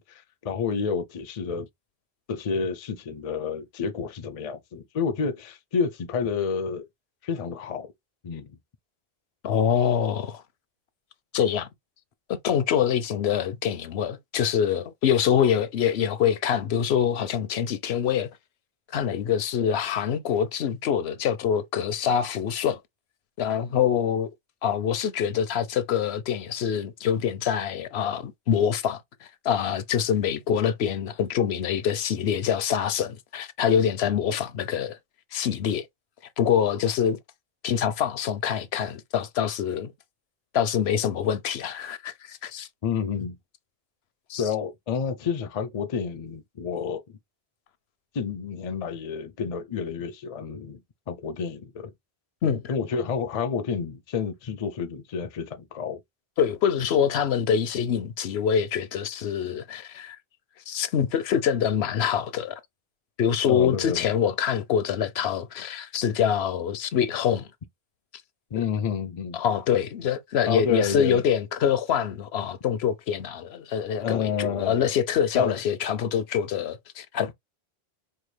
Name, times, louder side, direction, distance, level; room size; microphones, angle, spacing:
voice 1, 0.0-1.7 2.3-6.8 7.2-7.9 8.2-8.6 42.8-43.4 44.4-47.2 48.1-50.8 51.1-51.9 52.7-56.0 63.5-64.1 68.5-69.4 70.5-71.2 74.0-74.9 75.3-75.6, left 6 dB, 45° left, 0.5 m, -29 dB
voice 2, 9.4-10.4 11.3-11.7 12.3-18.3 18.9-22.8 23.4-24.3 24.6-29.0 29.4-35.0 35.3-35.9 36.4-37.2 37.6-39.9 40.5-42.7 44.3-44.4 52.4-52.7 56.4-60.2 60.7-62.5 63.2-67.5 69.3-77.3, left 8 dB, 80° left, 0.9 m, -25 dB
4.5 x 2.3 x 3.2 m
omnidirectional pair, 1.1 m